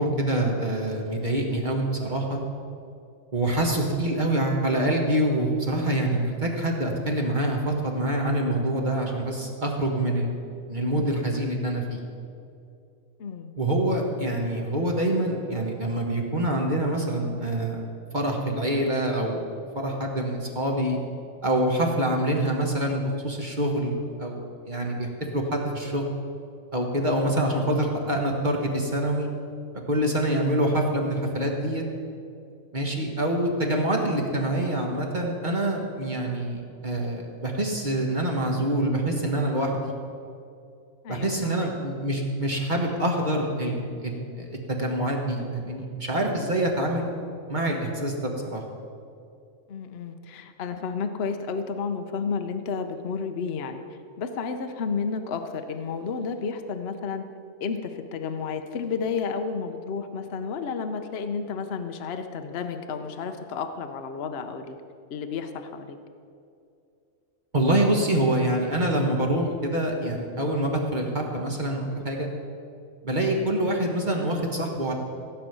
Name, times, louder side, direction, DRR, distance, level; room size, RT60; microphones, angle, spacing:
voice 1, 0.0-2.4 3.3-10.3 10.7-12.0 13.6-17.8 18.1-19.4 19.7-21.0 21.4-24.4 24.7-25.1 25.3-26.1 26.7-29.3 29.9-31.8 32.7-39.9 41.1-47.1 47.5-48.6 67.5-72.3 73.0-74.9, right 1 dB, 35° right, 0 dB, 1.5 m, -26 dB
voice 2, 13.2-13.5 41.0-41.7 46.7-46.9 49.7-53.8 54.2-57.3 57.6-64.8 65.1-66.0, left 5 dB, 55° left, 7 dB, 0.9 m, -31 dB
16.5 x 5.6 x 9.1 m, 2.5 s
omnidirectional pair, 1.4 m